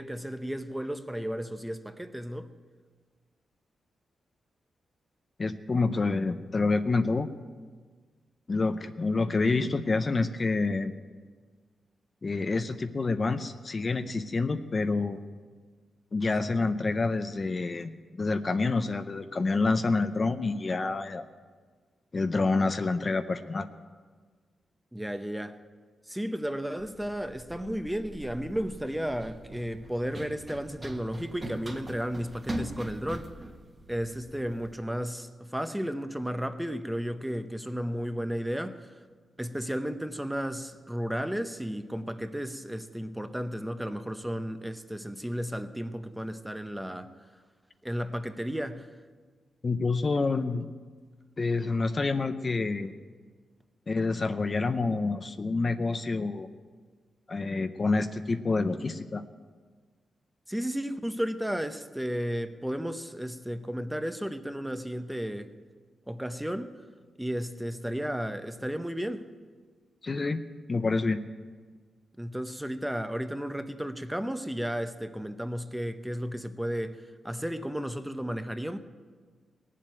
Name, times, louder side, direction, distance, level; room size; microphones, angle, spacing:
voice 1, 0.0-2.5 24.9-25.6 26.1-33.3 33.9-38.9 39.4-47.1 47.8-48.9 60.5-65.5 66.1-66.7 67.2-69.3 72.2-78.8, equal, 5° right, 0.7 m, -33 dB
voice 2, 5.4-7.3 8.5-10.9 12.2-15.2 16.1-21.2 22.1-23.7 49.6-50.7 51.4-52.9 53.9-56.5 57.3-59.2 70.0-70.4 70.7-71.2, left 3 dB, 30° left, 0.6 m, -28 dB
Run, 26.8-34.7, right 1 dB, 20° right, 1.3 m, -42 dB
18.5 x 7.5 x 9.2 m
wide cardioid pair, 125°, 0 cm